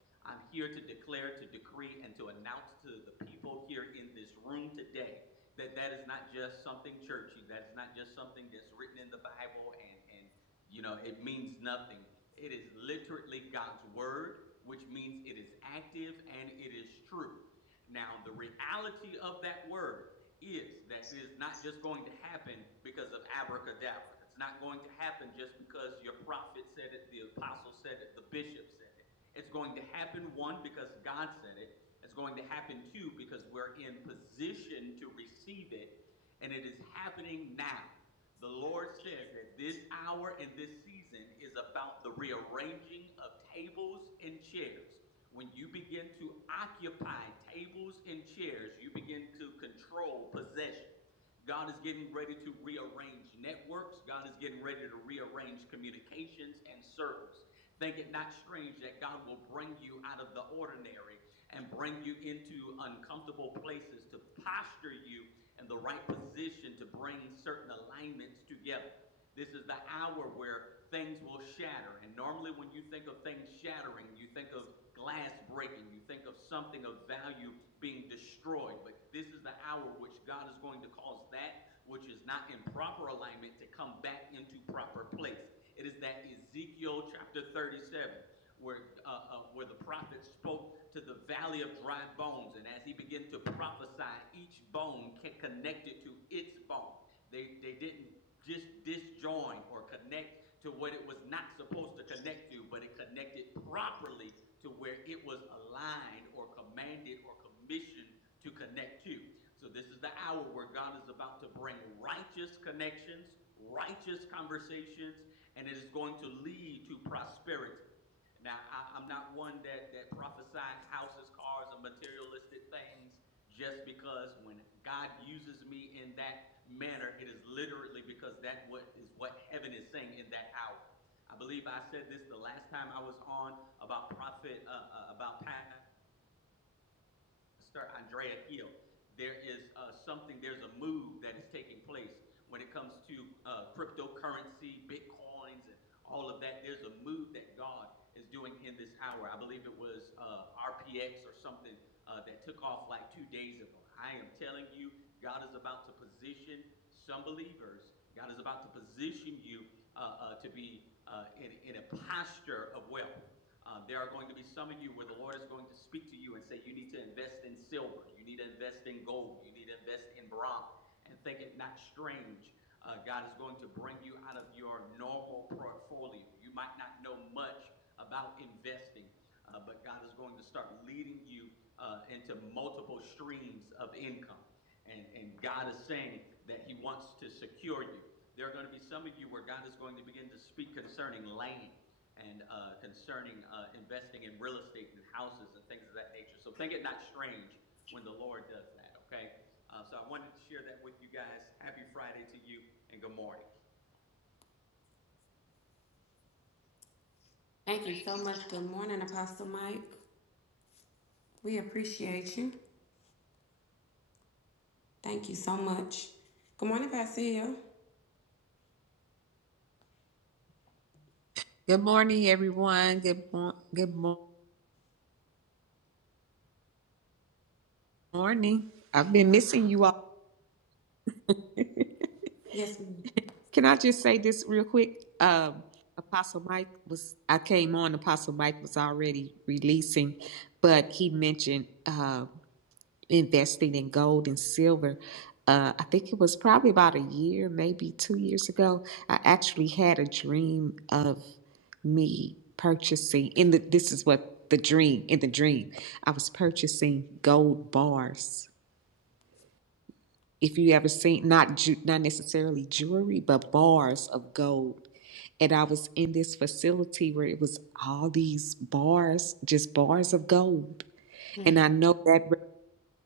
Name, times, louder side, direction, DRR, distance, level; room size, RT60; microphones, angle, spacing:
voice 1, 0.2-5.2 5.6-10.3 10.7-12.1 12.3-14.3 14.6-17.3 17.7-20.0 20.4-28.9 29.3-31.7 32.0-35.9 36.4-37.9 38.4-44.8 45.3-50.8 51.4-65.2 65.6-68.8 69.4-70.6 70.9-74.7 74.9-85.4 85.7-88.2 88.6-90.6 90.9-96.9 97.3-98.1 98.4-104.3 104.6-108.1 108.4-109.2 109.6-113.2 113.6-117.7 118.4-123.1 123.5-126.4 126.6-130.8 131.3-133.5 133.8-135.8 137.6-138.7 139.1-142.1 142.5-145.8 146.0-147.9 148.1-151.8 152.1-154.9 155.2-156.6 156.9-159.6 160.0-160.8 161.1-163.1 163.6-170.7 171.0-172.5 172.8-177.7 178.0-179.1 179.5-181.5 181.8-184.4 184.8-186.2 186.4-188.0 188.4-191.7 192.2-197.5 197.9-199.3 199.7-202.6 202.9-203.4, left 3 dB, 80° left, 7 dB, 1.5 m, -45 dB
voice 2, 207.7-209.8 211.4-212.5 215.0-216.1 216.6-217.6 221.0-221.1 232.5-233.0 271.4-271.6, left 2 dB, 30° left, 9 dB, 0.8 m, -37 dB
voice 3, 221.7-224.2 228.1-228.6 228.9-229.9 231.6-232.1 232.5-232.6 233.5-234.9 235.2-235.6 236.1-237.0 237.3-242.3 243.1-251.1 251.8-252.3 252.6-254.2 254.5-258.3 260.4-264.7 265.1-267.5 267.8-270.7 271.1-272.3, right 7 dB, 60° right, 20 dB, 0.3 m, -26 dB
13.5 x 8.8 x 5.0 m, 0.89 s
head